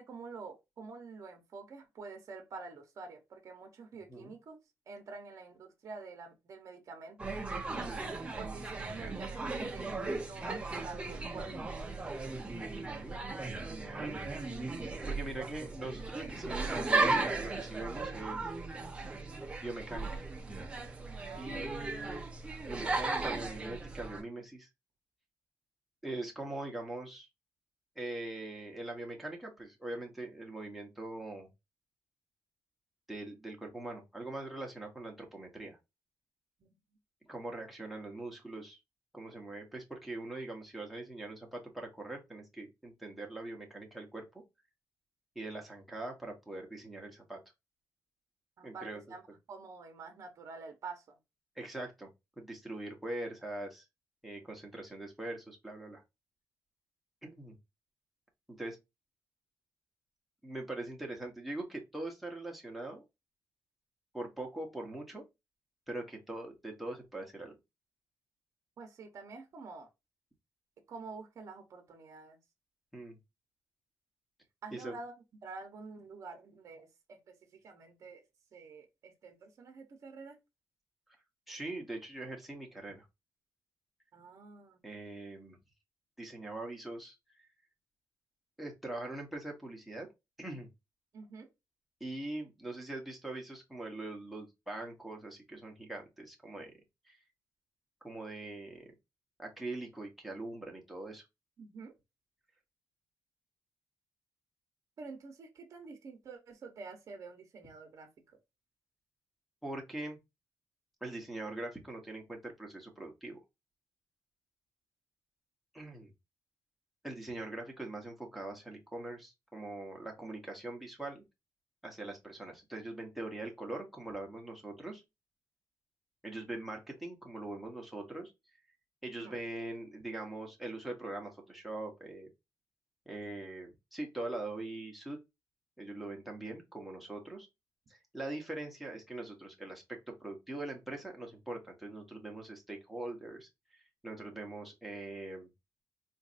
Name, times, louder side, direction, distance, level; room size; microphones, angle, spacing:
voice 1, 0.0-4.6 4.9-7.3 8.2-11.5 21.2-21.8 36.6-36.7 48.6-49.2 49.5-51.2 68.8-69.9 70.9-72.4 74.6-75.1 75.4-78.2 78.5-80.4 84.1-84.8 91.1-91.5 101.6-101.9 105.0-108.1 129.2-129.4, right 4 dB, 50° right, 0.9 m, -48 dB
sound 1, 7.2-24.2, right 3 dB, 15° right, 0.5 m, -36 dB
voice 2, 12.6-13.2 13.7-14.1 15.0-18.4 19.6-20.2 21.4-22.3 22.7-24.7 26.0-27.3 28.0-31.5 33.1-35.8 37.2-38.8 39.1-44.2 45.3-47.4 48.6-49.0 51.6-52.1 52.4-53.8 54.2-56.0 57.2-57.5 58.5-58.8 60.4-63.0 64.1-65.2 65.9-67.5 72.9-73.2 74.7-74.9 81.5-83.0 84.8-85.6 86.2-87.4 88.6-90.1 90.4-90.7 92.0-96.7 97.0-97.2 98.0-98.9 99.4-101.2 109.6-110.2 111.0-113.4 115.7-116.1 117.0-121.2 121.8-125.0 126.2-128.3 129.0-132.3 133.1-135.2 135.8-137.5 137.9-143.5 144.0-145.5, right 2 dB, ahead, 1.0 m, -42 dB
4.0 x 2.5 x 2.5 m
wide cardioid pair, 155°, 7 cm